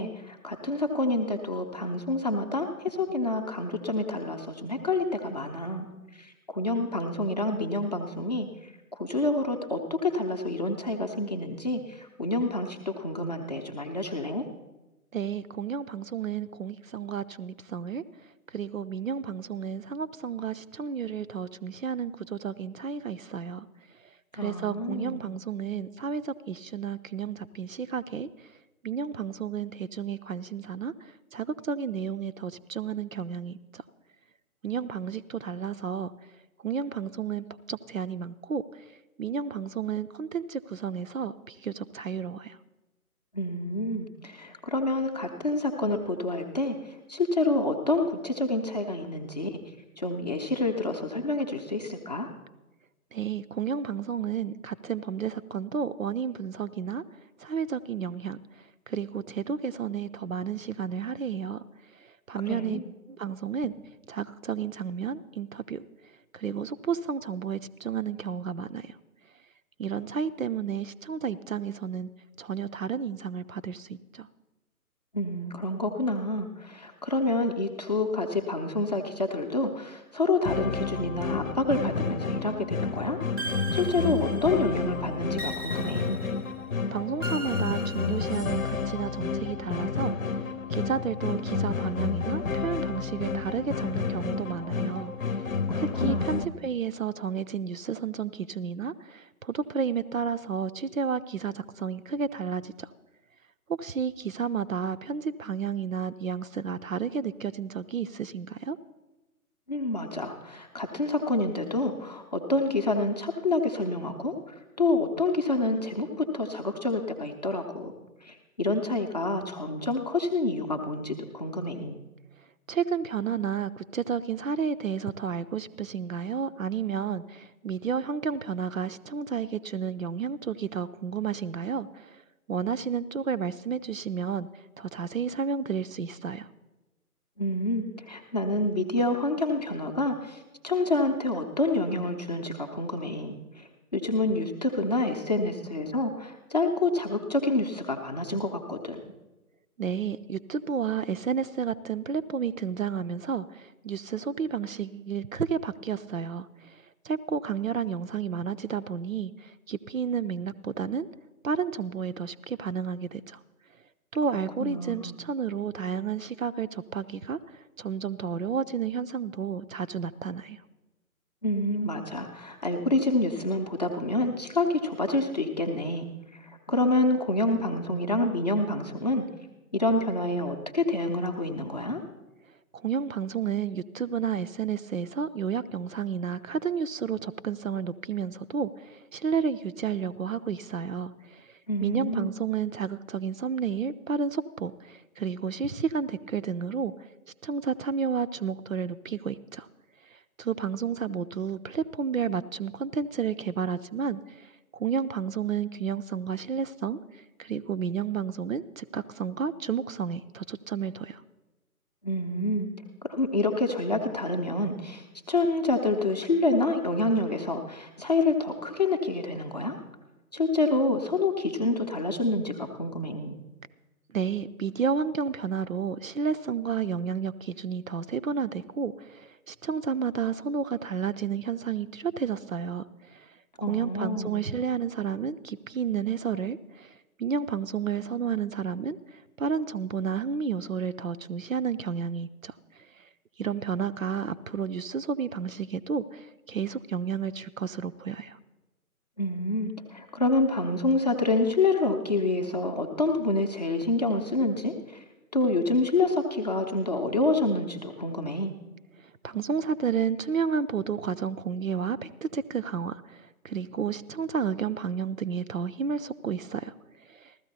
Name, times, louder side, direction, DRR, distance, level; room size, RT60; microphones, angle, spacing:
voice 1, 0.0-5.9 6.2-8.5 8.9-14.5 24.3-25.2 43.3-49.6 50.0-52.3 62.4-62.9 75.1-83.4 83.7-86.2 94.6-94.7 95.7-96.5 109.7-117.9 118.2-122.0 137.4-140.4 140.6-149.0 164.6-165.2 171.4-176.1 176.4-179.2 179.7-182.0 191.7-192.3 212.0-212.7 213.0-219.8 220.3-223.4 233.6-234.4 249.2-255.0 255.3-258.5, left 2 dB, 30° left, 2 dB, 0.7 m, -28 dB
voice 2, 15.1-18.0 18.5-23.7 24.4-28.3 28.8-30.9 31.3-33.8 34.6-36.1 36.6-38.6 39.2-42.6 53.1-57.0 57.4-58.4 58.9-61.6 62.3-62.8 63.2-63.7 64.1-65.8 66.3-68.9 69.8-72.1 72.4-74.3 86.9-90.1 90.7-95.1 95.8-102.9 103.8-108.8 122.7-132.1 132.5-134.5 134.8-136.5 149.8-156.5 157.0-161.1 161.4-163.4 164.1-167.4 167.8-170.6 182.8-191.4 191.8-196.9 197.4-199.7 200.4-204.2 204.7-207.0 207.4-211.2 224.1-232.8 233.1-233.2 233.7-236.9 237.2-239.0 239.4-242.5 243.4-248.4 259.2-266.7 267.1-267.2, right 7 dB, 65° right, 13 dB, 0.7 m, -31 dB
News Background, 80.5-96.5, left 5 dB, 60° left, 0.8 m, -30 dB
sound 1, 83.4-84.7 85.4-86.5 87.2-88.7, right 2 dB, 15° right, 0.7 m, -38 dB
14.5 x 13.5 x 4.1 m, 1.1 s
figure-of-eight pair, 140°, 45 cm